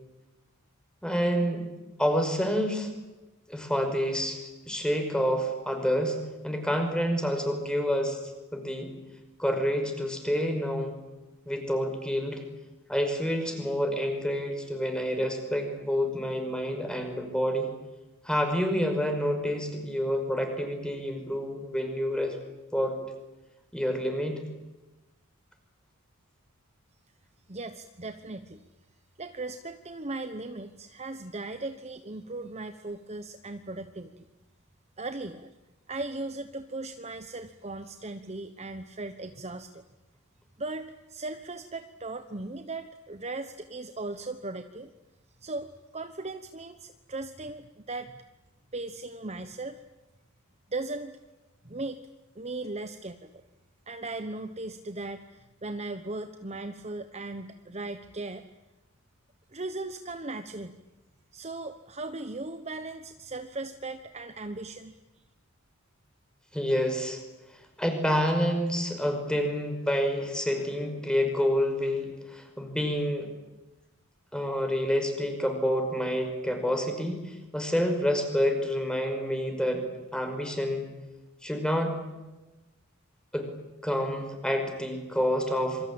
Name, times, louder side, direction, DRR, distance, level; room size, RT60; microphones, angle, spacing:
voice 1, 1.0-1.7 2.0-2.9 3.5-6.2 6.4-8.9 9.4-11.0 11.5-12.4 12.9-17.7 18.2-22.4 22.7-23.0 23.7-24.4 66.5-67.2 67.8-73.3 74.3-79.8 80.1-80.9 81.4-82.0 83.3-83.5 83.8-85.9, equal, 5° left, 5 dB, 5.5 m, -28 dB
voice 2, 27.5-28.6 29.2-34.3 35.0-35.5 35.9-39.8 40.6-44.9 45.4-48.2 48.7-49.8 50.7-51.1 51.6-52.0 52.3-53.4 53.9-58.4 59.5-60.8 61.3-65.0, right 2 dB, 30° right, 8 dB, 1.1 m, -38 dB
27.5 x 24.0 x 8.8 m, 1.1 s
head